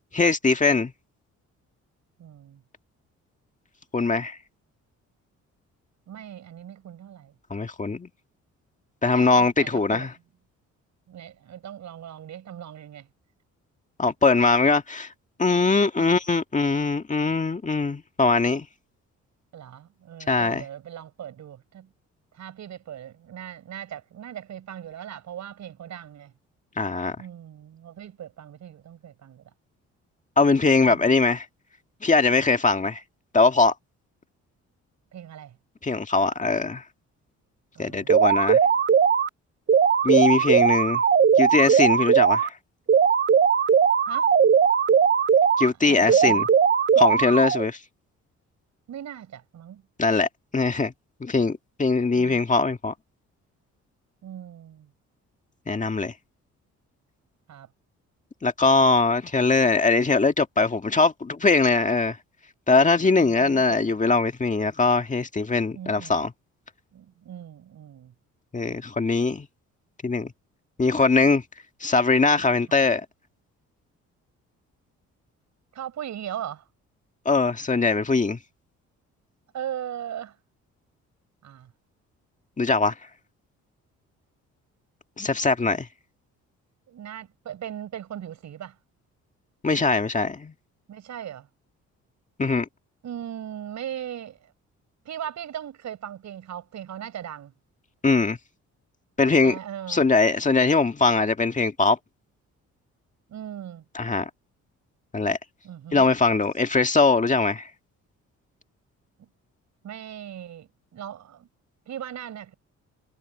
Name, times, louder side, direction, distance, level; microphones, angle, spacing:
voice 1, 0.1-0.9 3.9-4.4 7.5-8.1 9.0-10.1 14.0-15.1 15.4-18.7 20.3-20.6 26.8-27.2 30.4-31.5 32.0-33.0 33.3-33.7 35.8-36.8 37.8-38.6 40.0-41.0 41.4-42.5 45.6-46.5 47.0-47.8 50.0-50.9 51.2-52.9 55.7-56.1 58.4-62.2 62.7-66.3 68.5-69.5 70.0-70.3 70.8-71.4 71.8-73.1 77.3-78.4 82.6-82.9 85.2-85.9 89.6-90.5 92.4-92.7 98.0-98.4 99.2-99.5 99.9-102.0 103.9-104.3 105.1-105.4 105.9-107.7, left 3 dB, 25° left, 1.9 m, -21 dB
voice 2, 2.2-2.6 6.1-7.3 9.1-10.1 11.1-13.1 16.0-16.1 19.5-21.9 22.3-26.3 27.2-29.4 30.9-31.1 35.1-35.6 37.7-38.2 44.0-44.3 45.8-46.5 48.9-49.8 52.1-52.4 54.2-54.9 57.5-57.7 63.1-64.0 65.7-66.2 66.9-68.1 72.7-72.9 75.7-76.7 79.5-80.4 81.4-81.7 85.2-85.3 86.9-88.8 90.9-91.5 93.0-94.4 95.0-97.5 99.4-100.1 103.3-103.8 105.6-106.1 109.8-111.5 111.9-112.5, right 10 dB, 65° right, 6.6 m, -39 dB
sound 1, 38.1-39.3 39.7-42.5 42.9-45.7 46.1-47.7, right 7 dB, 35° right, 0.8 m, -19 dB
cardioid pair, 90°, 30 cm